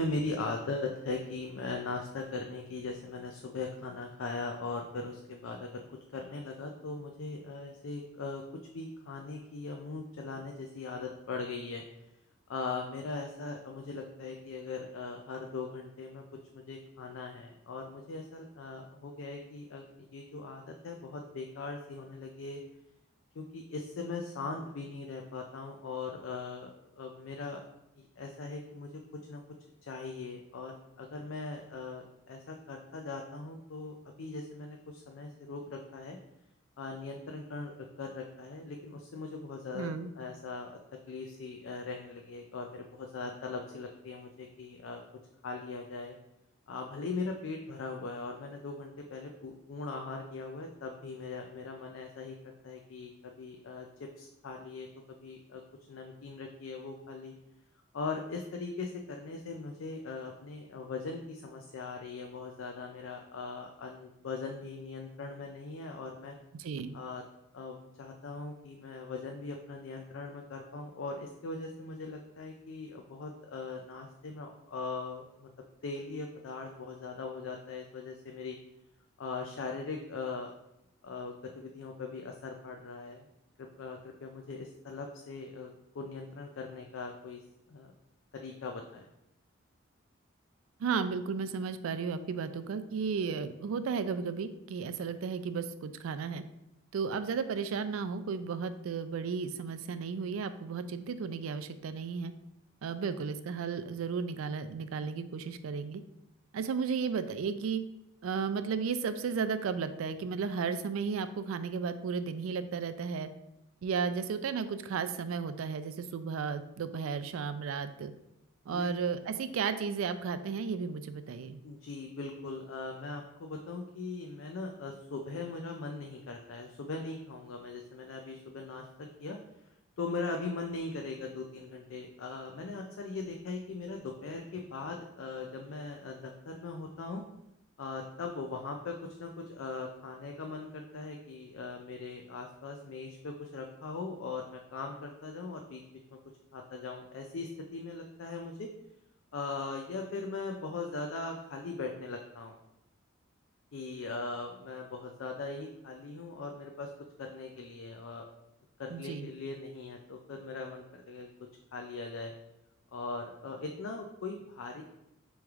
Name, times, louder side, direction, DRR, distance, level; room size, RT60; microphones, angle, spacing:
voice 1, 0.0-5.8 6.1-11.8 12.5-16.2 16.5-22.6 23.4-27.6 28.0-28.9 29.3-29.4 29.9-36.2 36.8-39.9 40.2-40.8 41.1-45.0 45.4-46.2 46.7-53.9 54.2-55.6 55.9-57.3 57.9-66.4 66.9-67.2 67.5-75.2 75.8-78.6 79.2-80.5 81.0-83.3 83.6-87.4 87.7-87.9 88.3-89.1 118.7-118.9 121.6-129.4 130.0-137.2 137.8-145.8 146.1-146.2 146.5-148.7 149.3-152.6 153.7-156.9 157.2-158.2 158.8-161.3 161.7-162.3 162.9-164.8, left 3 dB, 75° left, 3 dB, 0.4 m, -40 dB
voice 2, 39.7-40.1 66.5-66.9 90.8-96.4 96.9-102.3 102.8-106.0 106.5-107.8 108.2-113.3 113.8-118.1 118.7-121.6 158.9-159.3, right 5 dB, 80° right, 11 dB, 0.3 m, -34 dB
3.5 x 3.1 x 4.8 m, 0.86 s
head